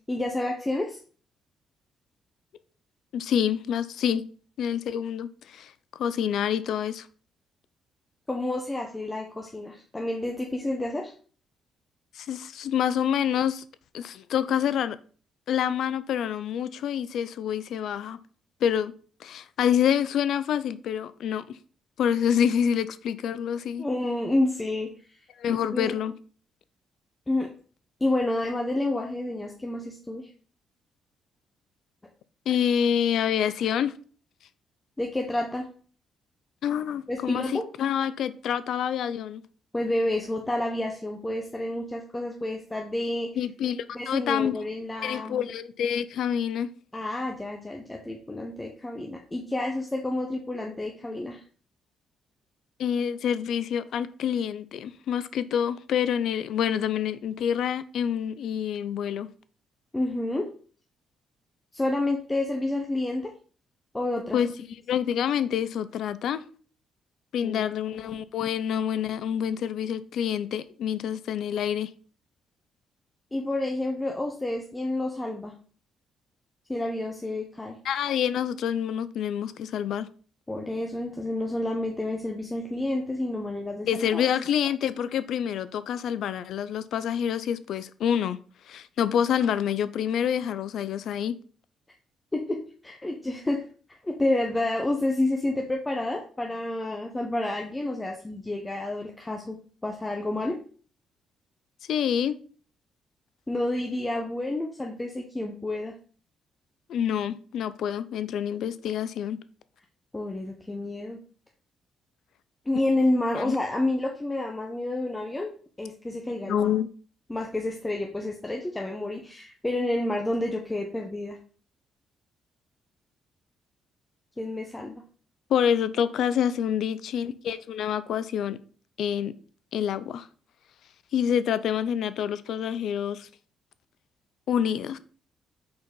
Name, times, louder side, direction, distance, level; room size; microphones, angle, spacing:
voice 1, 0.1-1.0 8.3-11.1 23.8-24.9 25.5-25.9 27.3-27.5 28.0-30.3 35.0-35.7 37.1-37.7 39.7-43.3 43.9-45.5 46.9-51.4 59.9-60.5 61.7-63.3 63.9-64.4 67.4-67.7 73.3-75.5 76.7-77.8 80.5-84.2 92.3-92.6 92.8-93.6 94.0-100.6 103.5-105.9 110.1-111.2 112.6-116.7 117.3-121.4 124.4-124.9, left 1 dB, 15° left, 1.1 m, -29 dB
voice 2, 3.1-4.2 4.6-7.1 12.1-13.6 13.9-15.0 15.5-18.2 18.6-18.9 19.2-21.6 22.0-23.8 25.4-26.1 32.5-33.9 36.6-39.4 43.4-44.6 45.0-46.7 52.8-59.3 64.3-66.4 67.3-71.9 77.8-80.1 83.9-88.4 88.7-91.3 101.9-102.3 106.9-109.4 113.3-113.6 116.5-116.9 125.5-128.6 129.0-129.3 129.7-130.3 131.1-133.3 134.5-135.0, left 9 dB, 75° left, 0.6 m, -27 dB
6.6 x 4.5 x 5.3 m
cardioid pair, 90°, 0 cm